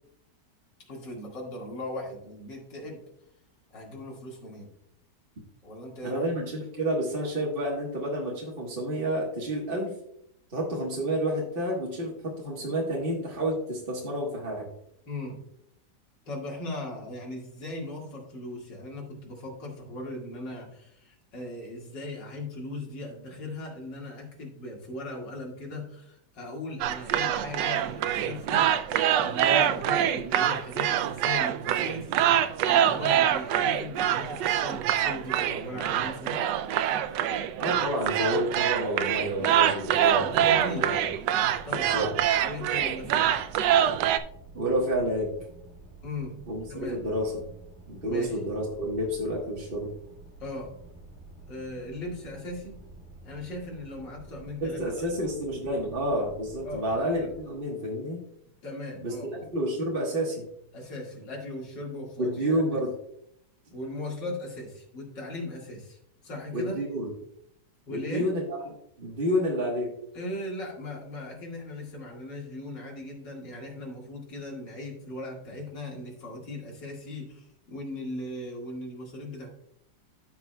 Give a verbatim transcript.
افرض لا قدر الله واحد من البيت تعب، هتجيب له فلوس منين؟ ولا انت ايه انا رايك؟ دايما شايف كده، بس انا شايف بقى ان انت بدل ما تشيل خمسمية تشيل ألف، تحط خمسمية لواحد تعب، وتشيل تحط خمسمية تانيين تحاول تستثمرهم في حاجه. امم طب احنا يعني ازاي نوفر فلوس؟ يعني انا كنت بفكر في حوار ان انا آه، ازاي اعين فلوس دي ادخرها، ان انا اكتب في ورقه وقلم كده، اقول انا ايه الحاجه اللي هتصرف فيها Not till they're free. Not till they're free. Not till they're free. Not till they're free. Not till they're free. Not till they're free. Not till they're free. Not till they're free. Not till they're ولو في علاج امم ومصاريف تمام. الدراسه، الدروس ماشي. والدراسه واللبس والاكل والشرب. اه آه، اللبس اساسي. انا شايف ان لو معاك طقمين لبس ثلاثه اساسي بس مش دايما، اه بالظبط، اه على الاقل يكون امين، فاهمني؟ تمام. بس اه الاكل والشرب اساسي، اساسي، الاكل والشرب والفواتير والديون اساسي، برضه. والمواصلات اساسي، والتعليم اساسي، صح كده؟ والديون والديون والايه؟ اللي عليك، الديون اللي عليك. إيه لا، ما ما اكيد احنا لسه ما عندناش ديون، عادي جدا. يعني احنا المفروض كده نعيب في الورقه بتاعتنا ان الفواتير اساسي، وان ال- وان المصاريف بتاعت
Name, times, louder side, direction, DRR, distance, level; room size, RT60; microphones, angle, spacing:
voice 1, 0.9-3.0 3.7-4.7 5.6-6.2 15.1-15.4 16.3-28.7 29.2-32.3 32.6-36.4 40.2-40.9 41.6-41.9 42.4-43.4 46.0-46.4 46.7-47.0 48.1-48.3 50.4-50.7 51.5-52.8 53.2-55.4 56.6-56.9 58.6-59.4 60.7-62.6 63.7-66.8 67.9-68.3 70.1-79.5, left 1 dB, 85° left, -2 dB, 2.7 m, -38 dB
voice 2, 6.0-9.9 10.5-14.7 37.6-41.1 41.7-42.1 44.5-45.3 46.5-46.6 46.9-47.5 47.9-49.9 54.6-58.2 59.0-60.5 62.2-62.9 66.5-67.1 67.9-68.6 69.0-69.9, equal, 35° right, -3 dB, 1.4 m, -29 dB
sound 1, 26.8-44.2, right 10 dB, 80° right, 1.2 m, -25 dB
sound 2, 41.5-57.5, right 2 dB, 10° right, 3.5 m, -49 dB
14.5 x 5.9 x 2.2 m, 0.73 s
omnidirectional pair, 1.9 m